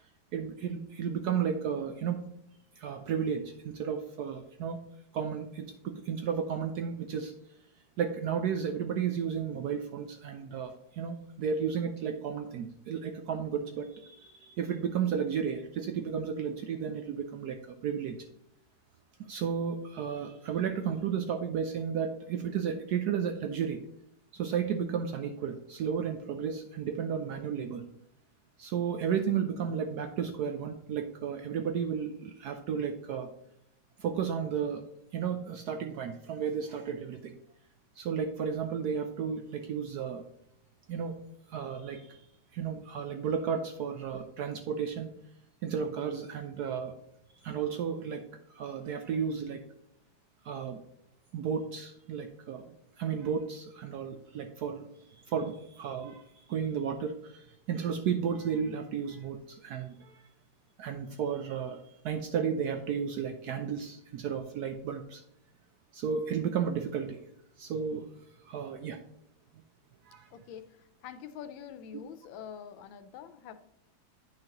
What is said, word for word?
it it'll, it'll become like a you know uh, privilege instead of uh, you know common. It's instead of a common thing, which is like nowadays everybody is using mobile phones, and uh, you know they're using it like common things, like a common goods. But if it becomes a luxury, electricity becomes a luxury, then it will become like a privilege. So uh, I would like to conclude this topic by saying that if it is a, treated as a luxury, society becomes unequal, slower in progress, and depend on manual labor. So everything will become like back to square one. Like uh, everybody will have to like uh, focus on the you know the starting point from where they started everything. So like for example, they have to like use uh, you know uh, like you know uh, like bullock carts for uh, transportation instead of cars, and uh, and also like uh, they have to use like uh, boats like uh, I mean boats and all like for for uh, going in the water. Instead of speedboats, they will have to use boats, and and for uh, night study they have to use like candles instead of light bulbs. So it'll become a difficulty. So uh, yeah. Okay, thank you for your views, uh, Ananta. Have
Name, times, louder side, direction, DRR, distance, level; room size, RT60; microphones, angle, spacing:
voice 1, 0.3-2.2 2.8-4.8 5.1-7.3 8.0-18.2 19.2-23.8 24.3-27.8 28.6-33.3 34.0-34.8 35.1-37.4 38.0-40.2 40.9-41.2 41.5-42.2 42.5-45.1 45.6-46.9 47.4-48.2 48.5-49.6 50.4-50.8 51.3-54.9 55.3-60.2 60.8-65.2 65.9-67.2 67.6-68.1 68.4-69.0 70.1-70.3, right 7 dB, 75° right, 6 dB, 0.9 m, -33 dB
voice 2, 70.3-73.5, left 8 dB, 85° left, 10 dB, 1.4 m, -45 dB
9.1 x 5.8 x 2.9 m, 0.76 s
omnidirectional pair, 2.1 m